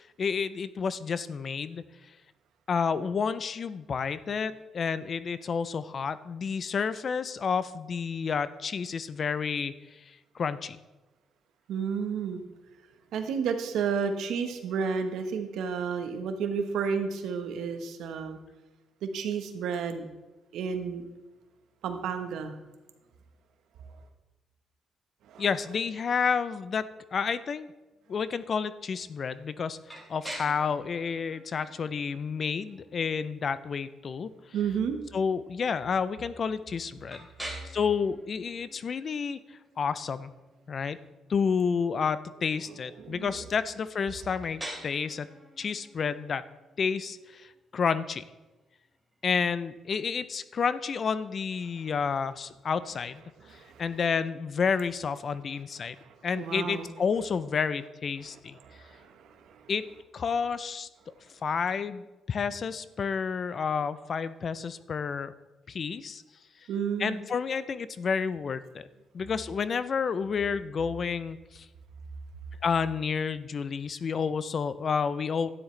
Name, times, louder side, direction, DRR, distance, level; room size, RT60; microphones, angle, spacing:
voice 1, 0.2-1.8 2.7-9.7 10.3-10.8 25.4-26.8 27.1-27.7 28.1-34.3 35.1-37.3 37.6-39.4 39.8-40.3 40.7-41.0 41.3-45.3 45.6-46.4 46.8-48.2 49.2-53.2 53.8-56.0 56.2-58.6 59.7-59.8 60.1-60.9 61.4-65.3 65.7-66.2 67.0-68.9 69.1-71.7 72.6-75.5, left 6 dB, 45° left, 15 dB, 0.5 m, -30 dB
voice 2, 11.7-12.4 13.1-18.4 19.0-20.1 20.5-21.1 21.8-22.6 25.2-25.5 34.5-35.0 42.7-43.4 53.4-53.9 55.9-56.9 58.2-59.7 66.7-67.2, right 6 dB, 80° right, 7 dB, 1.2 m, -32 dB
sound 1, 29.9-49.6, right 1 dB, ahead, 2.8 m, -48 dB
12.5 x 9.9 x 3.3 m, 1.1 s
cardioid pair, 90°, 0 cm